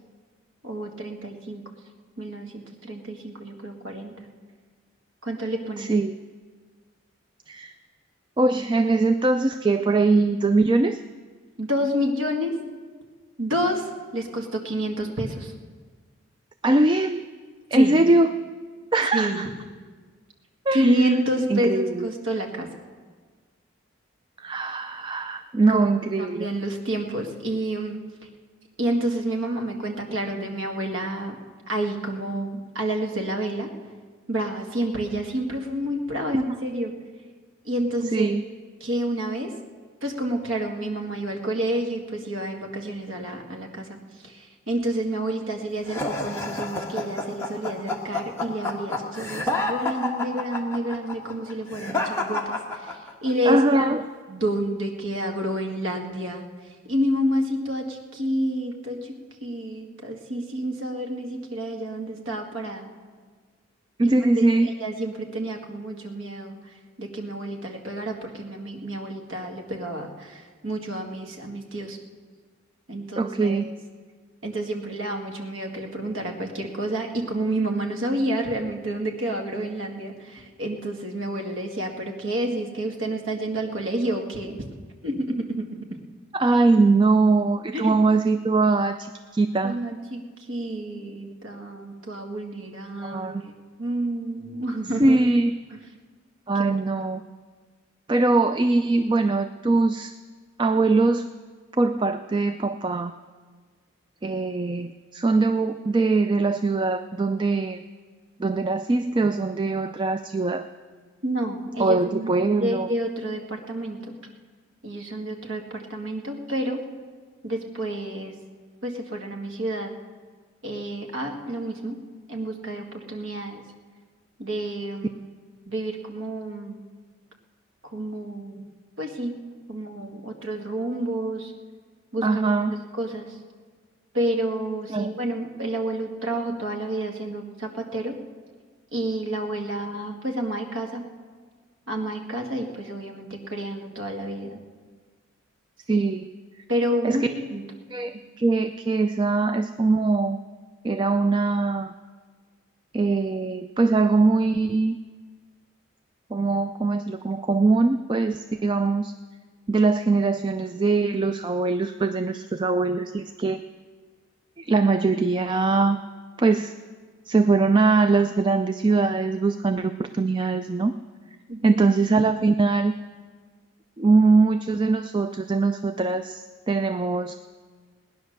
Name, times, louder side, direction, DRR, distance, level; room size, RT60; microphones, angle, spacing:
voice 1, 0.6-1.6 2.2-4.3 5.2-5.9 11.6-12.6 13.4-15.5 17.7-18.0 19.1-19.4 20.7-22.7 25.7-25.9 26.2-28.0 28.8-31.4 31.7-33.7 34.3-36.9 37.6-38.3 38.8-39.5 40.0-53.9 54.3-56.5 56.9-59.2 59.4-62.9 64.0-66.6 67.0-72.0 72.9-73.6 74.4-84.6 85.0-85.7 87.7-88.0 89.6-90.2 90.5-93.5 93.8-95.2 95.7-95.8 111.2-114.1 114.8-116.8 117.4-118.3 118.8-119.9 120.6-122.0 122.3-123.6 124.4-125.2 125.7-126.8 127.8-128.7 129.0-129.4 129.7-131.5 132.1-132.4 132.9-133.4 134.1-138.2 138.9-141.1 141.9-144.6 146.0-146.1 146.7-147.6 148.1-148.2 171.5-171.8, right 1 dB, 70° right, 2 dB, 1.8 m, -29 dB
voice 2, 5.8-6.2 7.5-7.7 8.4-11.0 16.6-17.3 17.7-18.4 18.9-19.5 20.7-21.0 21.5-22.1 24.4-26.5 38.1-38.4 53.5-54.0 64.0-64.7 73.2-73.7 86.3-89.7 93.0-93.4 95.0-95.5 96.5-97.2 98.1-100.1 100.6-101.3 101.8-103.1 104.2-107.8 108.4-110.7 111.8-112.9 132.2-132.7 134.9-135.2 145.9-146.3 147.0-147.2 147.9-150.4 150.8-151.9 152.9-155.0 156.3-159.1 159.7-163.6 164.6-166.0 166.4-166.7 167.3-170.9 171.6-172.9 174.0-177.4, right 3 dB, 20° right, 9 dB, 0.3 m, -22 dB
sound 1, 45.9-53.3, left 2 dB, 10° left, 1.3 m, -29 dB
19.0 x 10.0 x 6.5 m, 1.5 s
head